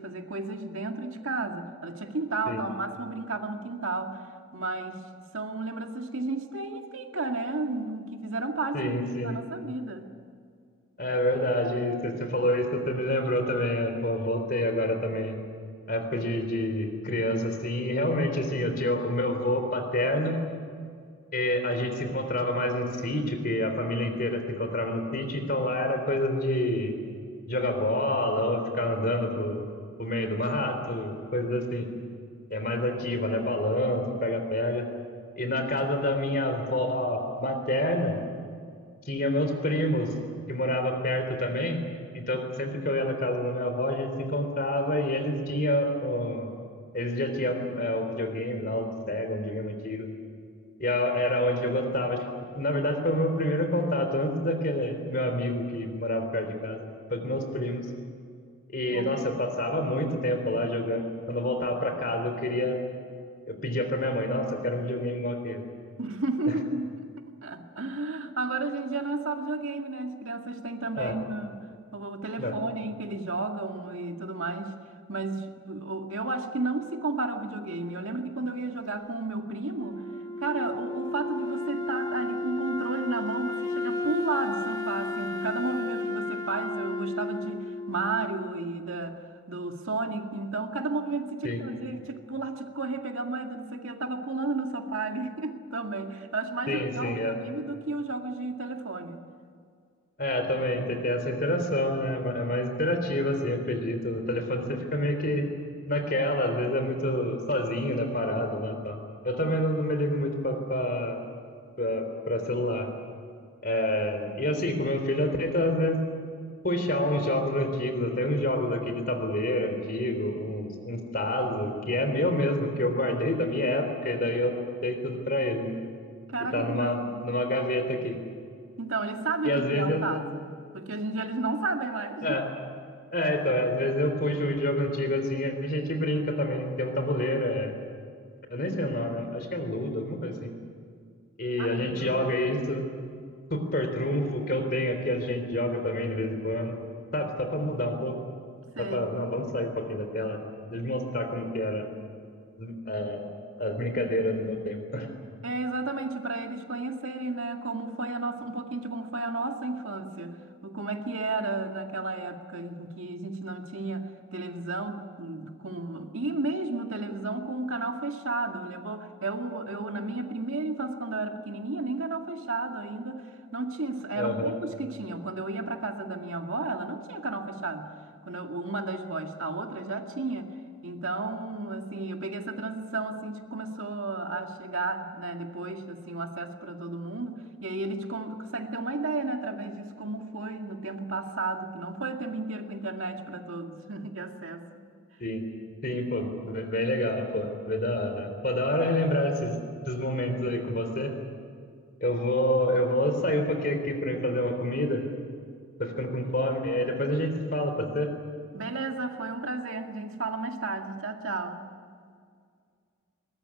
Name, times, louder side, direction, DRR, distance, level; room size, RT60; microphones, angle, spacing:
voice 1, 0.0-4.2 4.5-5.0 5.3-9.0 9.2-10.1 58.9-59.1 66.0-66.9 67.4-71.7 71.9-74.8 75.1-80.0 80.4-89.2 89.5-99.2 126.3-127.3 128.8-130.4 130.7-132.4 141.6-142.4 148.8-149.2 155.4-160.4 160.6-173.2 173.5-177.9 178.3-180.5 180.8-194.6 208.5-211.7, right 3 dB, 85° right, 4 dB, 2.1 m, -33 dB
voice 2, 8.7-9.4 11.0-15.4 15.9-20.4 21.3-26.9 27.5-29.6 30.0-31.9 32.5-34.8 35.4-38.2 39.1-40.1 40.5-41.8 42.1-46.5 46.9-50.1 50.8-52.2 52.5-56.9 57.1-57.9 58.7-61.0 61.3-62.8 63.5-65.6 70.9-71.2 72.4-72.6 91.4-91.6 96.7-97.4 100.2-105.5 105.9-109.0 109.2-111.2 111.8-112.9 113.6-116.0 116.6-124.6 124.8-125.7 126.5-128.2 129.4-130.0 132.2-132.5 133.1-137.7 138.5-140.5 141.4-142.8 143.5-146.8 147.1-148.1 148.8-150.4 150.7-151.8 152.6-153.2 153.6-155.1 174.2-174.5 195.2-195.4 195.8-199.5 199.9-201.1 202.0-205.0 205.8-208.1, left 1 dB, 45° left, 7 dB, 3.8 m, -28 dB
Wind instrument woodwind instrument, 79.7-88.8, left 2 dB, 20° left, 2.4 m, -33 dB
21.5 x 20.0 x 9.9 m, 2.1 s
head